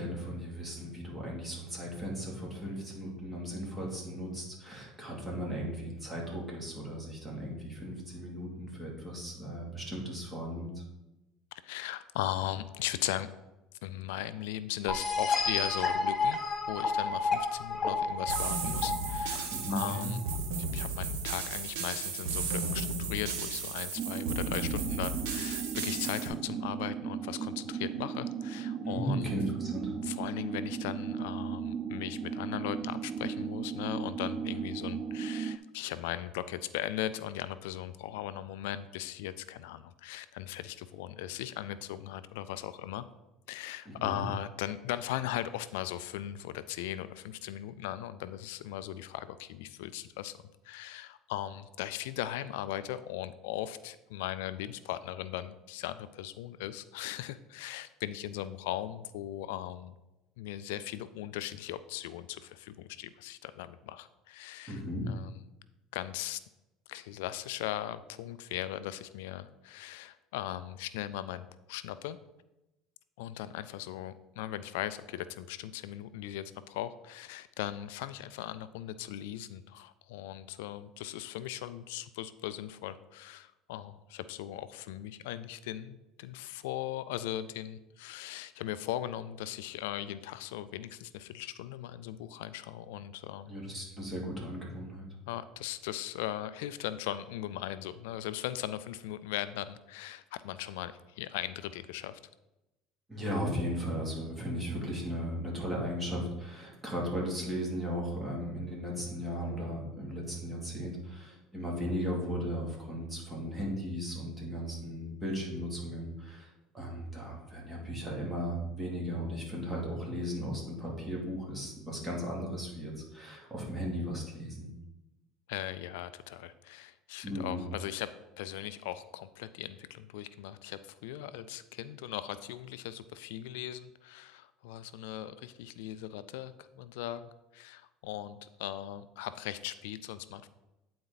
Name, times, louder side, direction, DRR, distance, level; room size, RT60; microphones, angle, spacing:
voice 1, 0.0-10.8 19.5-20.1 28.8-29.9 43.9-44.2 64.7-65.0 93.5-95.1 103.1-116.5 116.7-124.7 127.2-127.6, equal, 15° right, -3 dB, 2.7 m, -36 dB
voice 2, 11.6-13.3 13.8-16.4 16.7-20.2 20.7-29.3 30.0-43.1 43.5-50.3 50.6-59.9 60.4-65.3 65.9-66.4 66.9-72.2 73.2-93.5 95.3-102.2 125.5-128.1 128.4-140.5, left 13 dB, 85° left, 14 dB, 0.3 m, -38 dB
sound 1, 14.9-20.4, left 4 dB, 20° left, 1.1 m, -31 dB
sound 2, 18.3-26.3, right 4 dB, 85° right, 1.1 m, -34 dB
sound 3, 24.0-35.6, right 7 dB, 35° right, 0.4 m, -36 dB
9.3 x 4.3 x 4.0 m, 0.97 s
supercardioid pair, 95°, 0 cm